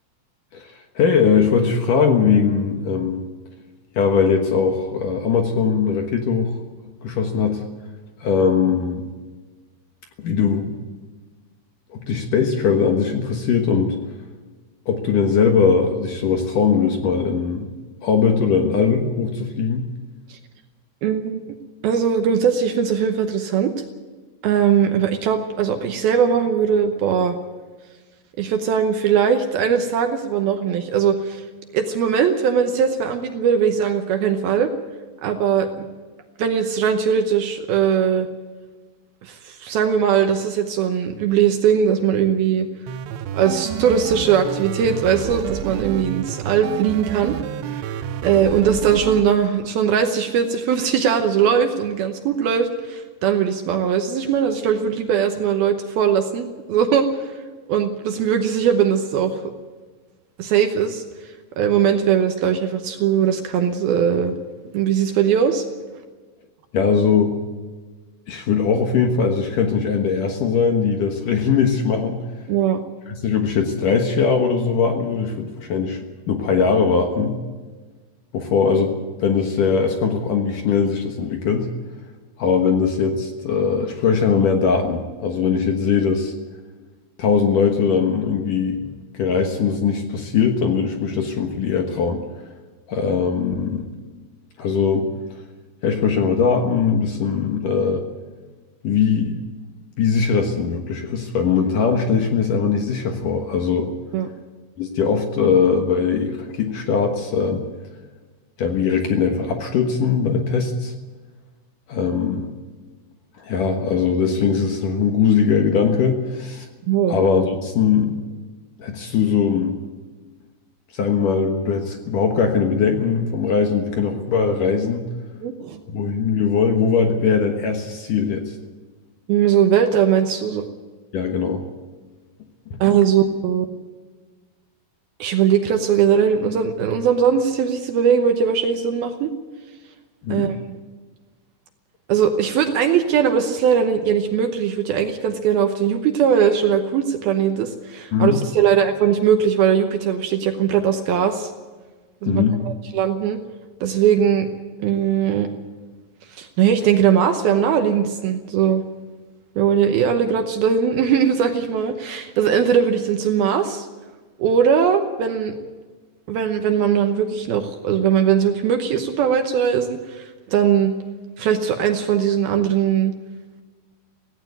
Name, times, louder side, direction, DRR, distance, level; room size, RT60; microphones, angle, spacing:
voice 1, 0.5-3.2 4.0-6.6 7.0-7.6 8.2-9.1 10.2-10.7 11.9-14.0 14.9-17.7 18.0-19.9 66.7-67.3 68.3-72.2 73.2-76.0 76.3-77.4 78.3-81.7 82.4-86.3 87.2-92.2 92.9-93.9 94.6-95.1 95.8-98.0 98.8-99.4 100.0-103.9 104.8-107.6 108.6-110.9 111.9-112.5 113.4-116.7 117.1-118.2 118.8-119.8 120.9-125.0 125.9-128.6 131.1-131.6 132.7-132.8 140.2-140.5 148.1-148.4 152.2-152.6, left 6 dB, 60° left, 4 dB, 2.5 m, -20 dB
voice 2, 21.0-21.6 21.8-23.8 24.4-27.4 28.4-31.4 31.7-34.7 35.2-35.9 36.4-38.3 39.2-42.7 43.3-47.4 47.7-57.3 57.7-59.4 60.4-64.3 64.7-65.6 72.5-72.8 104.1-104.3 116.9-117.2 125.4-125.8 129.3-130.7 132.8-133.7 135.2-139.3 140.3-140.8 142.1-151.5 152.2-153.4 153.8-154.5 154.8-155.5 156.3-158.8 159.6-163.9 164.4-165.6 166.3-170.9 171.4-173.1, right 8 dB, 70° right, 6 dB, 2.5 m, -20 dB
sound 1, 42.9-49.2, right 10 dB, 90° right, 3.1 m, -29 dB
17.0 x 16.5 x 9.3 m, 1.3 s
omnidirectional pair, 5.2 m